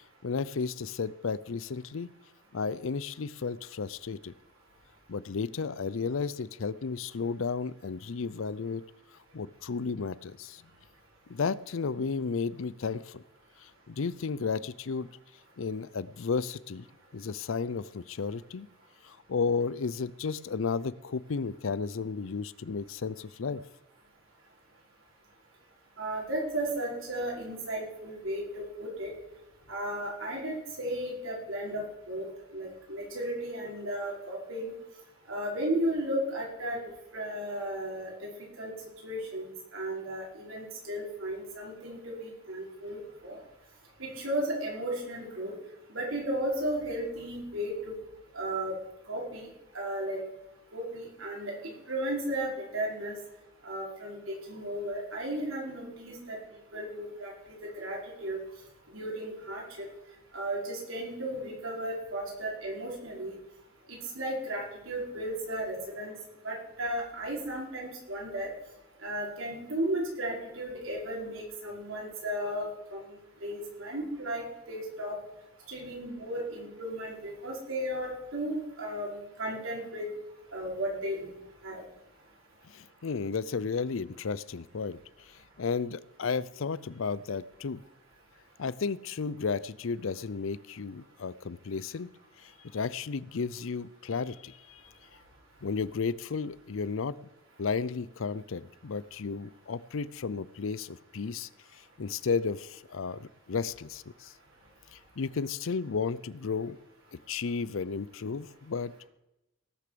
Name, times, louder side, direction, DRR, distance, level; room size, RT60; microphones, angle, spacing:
voice 1, 0.2-2.1 2.5-4.3 5.1-8.8 9.3-10.6 11.3-13.2 13.6-15.1 15.6-16.9 17.1-18.7 19.0-23.6 82.7-85.0 85.3-87.8 88.6-92.1 92.4-94.8 95.6-97.2 97.6-104.3 104.9-106.8 107.1-109.1, left 5 dB, 75° left, 19 dB, 0.5 m, -33 dB
voice 2, 26.0-28.4 28.8-29.1 29.7-32.3 32.5-34.7 35.3-36.8 37.1-38.3 38.6-38.7 39.0-43.4 44.0-45.5 45.9-47.9 48.3-48.8 49.1-49.5 49.7-50.2 50.7-53.1 53.6-56.4 56.7-57.3 57.8-58.4 58.9-59.9 60.3-63.3 63.9-66.1 66.4-68.5 69.0-73.0 73.4-75.2 75.7-80.1 80.5-81.3 81.6-81.8, right 1 dB, 80° right, -2 dB, 5.2 m, -34 dB
18.5 x 6.8 x 6.8 m, 0.89 s
head